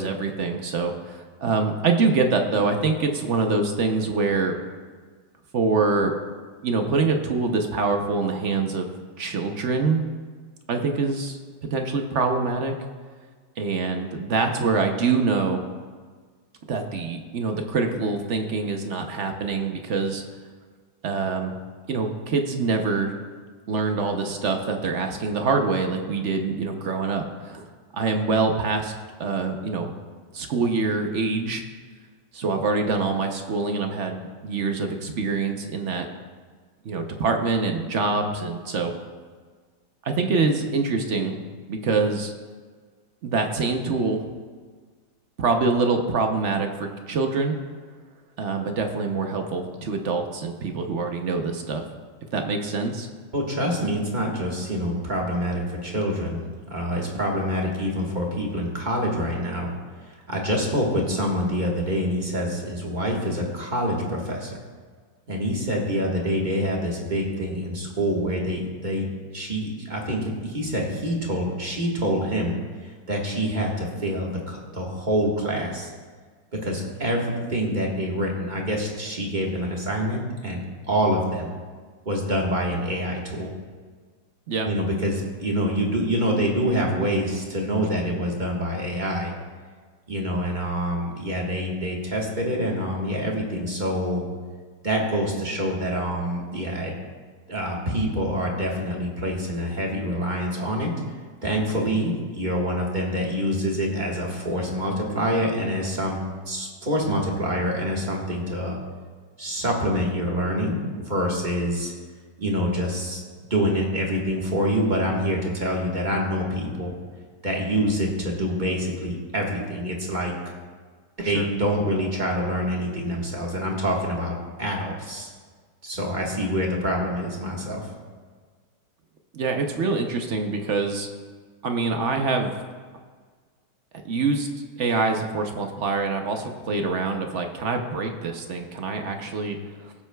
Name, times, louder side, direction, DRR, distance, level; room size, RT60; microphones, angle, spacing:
voice 1, 0.0-4.6 5.5-6.2 6.6-8.9 9.2-10.1 10.7-12.7 13.6-15.6 16.7-20.2 21.0-21.6 21.9-23.1 23.7-27.6 27.9-28.9 29.2-29.9 30.3-31.6 32.3-36.1 36.8-39.0 40.0-41.4 41.7-42.3 43.2-44.2 45.4-47.5 48.4-51.9 52.3-53.1 84.5-84.7 121.2-121.5 129.3-131.1 131.6-132.5 134.0-134.5 134.8-139.9, right 4 dB, 55° right, 4 dB, 0.8 m, -25 dB
voice 2, 53.3-56.4 56.7-59.7 60.3-64.5 65.3-69.1 69.3-72.5 72.8-75.9 76.6-81.5 82.0-83.5 84.6-89.3 90.1-94.2 94.8-96.9 97.5-100.9 101.4-106.2 106.5-108.8 109.4-110.8 111.1-111.9 112.4-113.2 113.5-116.9 117.4-120.3 121.2-125.3 125.8-127.8, equal, 25° right, -2 dB, 1.5 m, -26 dB
17.5 x 7.9 x 2.3 m, 1.5 s
omnidirectional pair, 1.9 m